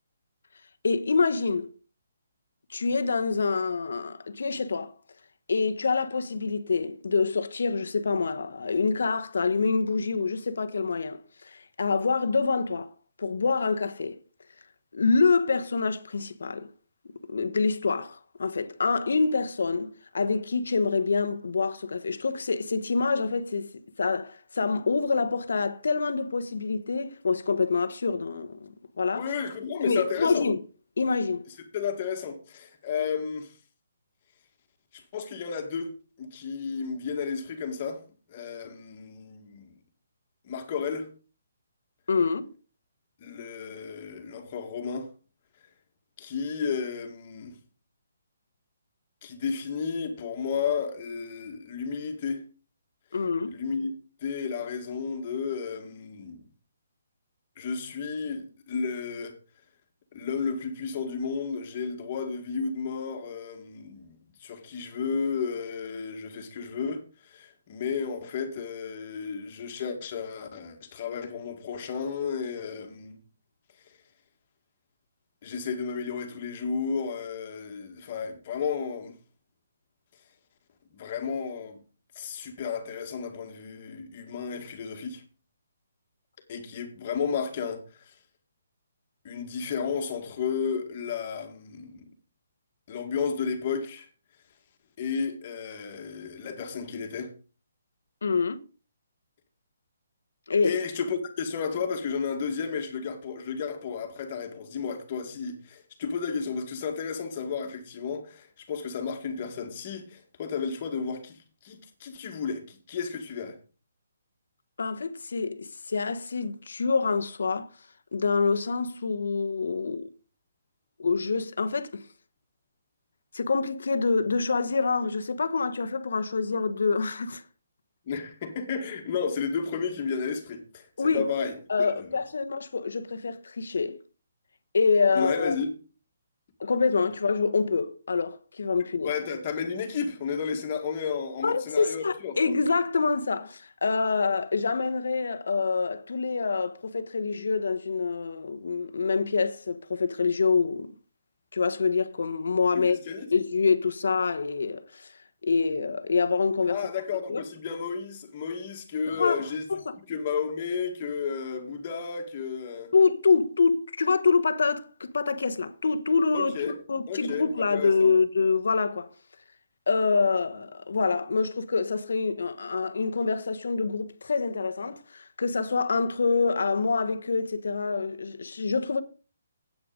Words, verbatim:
Et imagine, tu es dans un, tu es chez toi et tu as la possibilité de sortir, je sais pas moi, une carte, allumer une bougie ou je sais pas quel moyen, et avoir devant toi pour boire un café le personnage principal de l'histoire, en fait, un- une personne avec qui tu aimerais bien boire ce café. Je trouve que c'est- cette image, en fait, c'est- c'est- ça, ça ouvre la porte à tellement de possibilités. Bon, c'est complètement absurde, hein, voilà. Oui, oui, je comprends, mais c'est Mais intéressant. imagine, imagine. C'est très intéressant. Euh, je pense qu'il y en a deux qui me viennent à l'esprit comme ça. Euh, Marc Aurèle, Mhm. le- l'empereur romain, qui, euh, qui définit pour moi euh, l'humilité. Mhm. L'humilité et la raison de euh, je suis le, l'homme le plus puissant du monde, j'ai le droit de vie ou de mort euh, sur qui je veux, euh, je fais ce que je veux. Mais en fait, euh, je cherche à, je travaille pour mon prochain et euh, j'essaye de m'améliorer tous les jours. euh, Enfin, vraiment, vraiment super intéressant d'un point de vue humain et philosophique. Et qui est vraiment marque un- une différence entre la, l'ambiance de l'époque et euh, la personne qu'il était. Mhm. Et Et je te pose la question à toi parce que j'en ai un deuxième et je le garde pour, je le garde pour après ta réponse. Dis-moi, toi, si je te pose la question parce que c'est intéressant de savoir effectivement, je pense que ça marque une personne. Si toi, tu avais le choix de voir qui, qui, qui tu voulais, qui, qui est-ce que tu verrais? en fait, c'est, c'est assez dur en soi, dans le sens où, où je, en fait, c'est compliqué de, de choisir un. Je sais pas comment tu as fait pour en choisir deux. Non, c'est les deux premiers qui me viennent à l'esprit. C'est pas Oui, pareil. euh, Euh, personnellement, je, je préfère tricher. Et euh, Ouais, vas-y. complètement, tu vois, je- on peut. Alors, qui va me punir? Ouais, t'a- t'amènes une équipe. On est dans les scénar- on est en, en mode C'est scénario ça, absurde. exactement ça. Euh, j'amènerai euh, tous les euh, prophètes religieux dans une euh, même pièce, prophètes religieux, où, tu vois ce que je veux dire, comme Le Mohamed, christianisme? Jésus et tout ça, et, et, euh, et avoir une Ah, conversation d'accord, avec donc eux. aussi bien Moïse, Moïse que euh, Voilà, c'est Jésus, ça. que Mahomet, que euh, Bouddha, que... euh, Tout, tout, tout, tu vois, tout le pata, pataquès là, tout, tout le, Ok, tout le petit ok, groupe là de, intéressant. de voilà quoi. Euh, voilà, moi je trouve que ça serait une, un- une conversation de groupe très intéressante, que ça soit entre eux, à moi avec eux, et cetera. Je, je je trouve.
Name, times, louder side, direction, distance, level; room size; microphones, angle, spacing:
voice 1, 0.8-1.7 2.7-4.9 5.5-12.9 13.2-14.2 14.9-16.7 17.3-23.7 24.0-28.7 29.0-29.3 29.8-30.6 31.0-31.4 42.1-42.5 53.1-53.6 98.2-98.6 100.5-100.8 114.8-117.7 118.1-120.1 121.0-122.0 123.3-127.4 131.0-131.2 131.7-134.0 134.7-135.5 136.6-139.1 141.4-150.9 151.5-153.0 153.3-155.1 155.4-156.8 157.3-157.4 159.1-159.4 159.8-159.9 162.9-169.1 169.9-179.0, left 4 dB, 80° left, 1.1 m, -26 dB
voice 2, 29.1-30.5 31.7-33.5 34.9-35.9 36.2-38.0 38.3-39.7 40.4-41.1 43.2-45.1 46.2-47.6 49.2-52.4 53.5-53.9 54.2-56.4 57.6-59.3 60.1-73.2 75.4-79.1 80.9-81.8 82.2-85.2 86.5-88.1 89.2-92.1 92.9-94.1 95.0-97.3 100.6-113.6 128.1-131.5 132.0-132.2 135.1-135.7 139.0-142.6 152.7-153.3 156.7-159.6 160.1-162.9 166.3-166.8 167.1-167.4 167.7-168.1, left 6 dB, 35° left, 2.0 m, -32 dB
8.7 x 8.7 x 5.1 m
hypercardioid pair, 170°, 0 cm